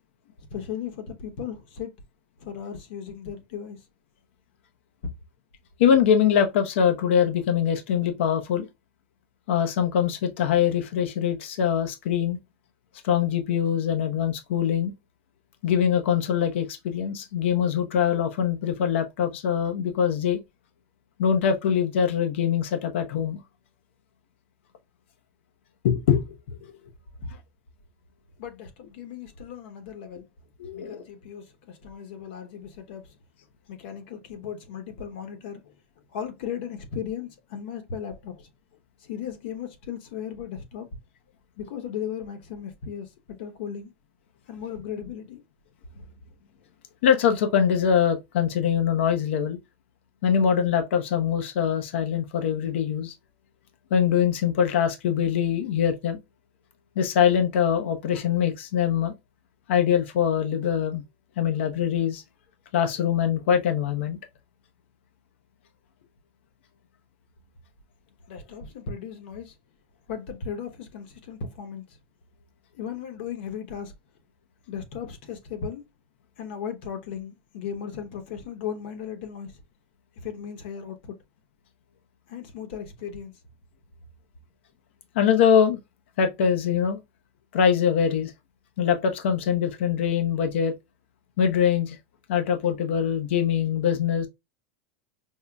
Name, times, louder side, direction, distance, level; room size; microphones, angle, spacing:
voice 1, 0.5-1.9 2.4-3.8 28.4-30.2 30.7-33.2 33.7-35.8 36.1-38.5 39.0-40.9 41.6-43.9 44.5-45.4 68.3-69.5 70.1-71.8 72.7-73.9 74.7-75.8 76.4-79.6 80.2-81.2 82.3-83.3, left 8 dB, 65° left, 1.0 m, -36 dB
voice 2, 5.8-8.6 9.5-12.4 13.0-14.9 15.6-20.4 21.2-23.4 25.8-26.6 30.6-31.0 47.0-49.6 50.2-53.1 53.9-56.2 57.0-59.1 59.7-61.0 61.4-62.2 62.7-64.2 85.1-85.8 86.2-87.0 87.5-88.3 88.8-90.8 91.4-92.0 92.3-94.3, left 8 dB, 80° left, 0.7 m, -23 dB
5.4 x 2.1 x 2.3 m
supercardioid pair, 165°, 6 cm